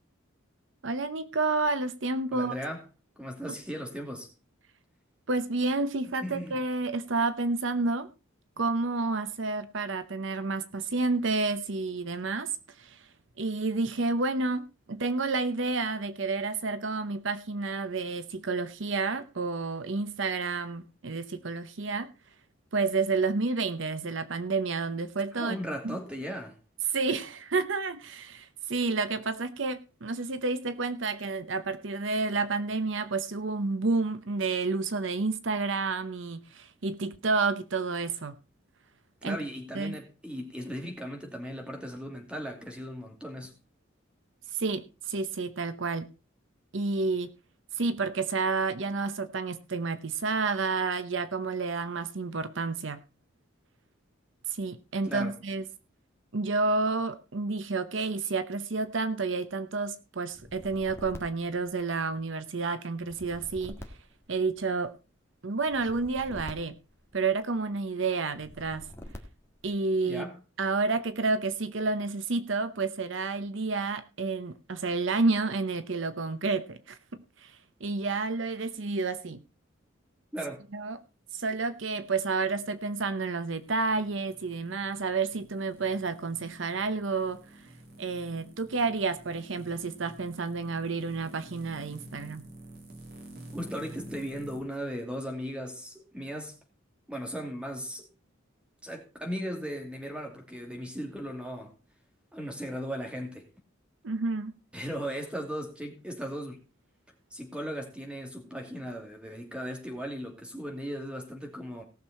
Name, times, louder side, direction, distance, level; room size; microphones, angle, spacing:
voice 1, 0.8-2.5 5.3-8.1 8.6-13.1 13.4-22.1 22.7-25.6 25.8-26.0 26.9-38.4 39.2-39.4 39.7-40.0 44.5-46.1 46.7-47.3 47.7-53.0 54.5-55.6 56.3-64.0 64.3-64.9 65.4-66.8 67.1-68.9 69.6-70.2 70.6-79.4 80.7-81.0 81.3-87.7 88.0-92.4 104.0-104.5, right 3 dB, 65° right, 0.8 m, -30 dB
voice 2, 2.3-2.8 3.2-4.3 6.2-6.6 25.4-26.6 39.2-43.5 55.0-55.4 70.0-70.3 80.3-80.6 93.5-96.6 97.1-98.0 98.8-101.7 102.3-103.5 104.7-106.6 107.3-111.8, equal, 5° right, 2.6 m, -37 dB
sound 1, 60.3-62.3 63.0-64.9 65.6-67.6 68.3-69.6, equal, 15° left, 1.7 m, -47 dB
sound 2, 81.7-94.6, right 1 dB, 50° right, 3.0 m, -50 dB
18.0 x 6.7 x 4.2 m
head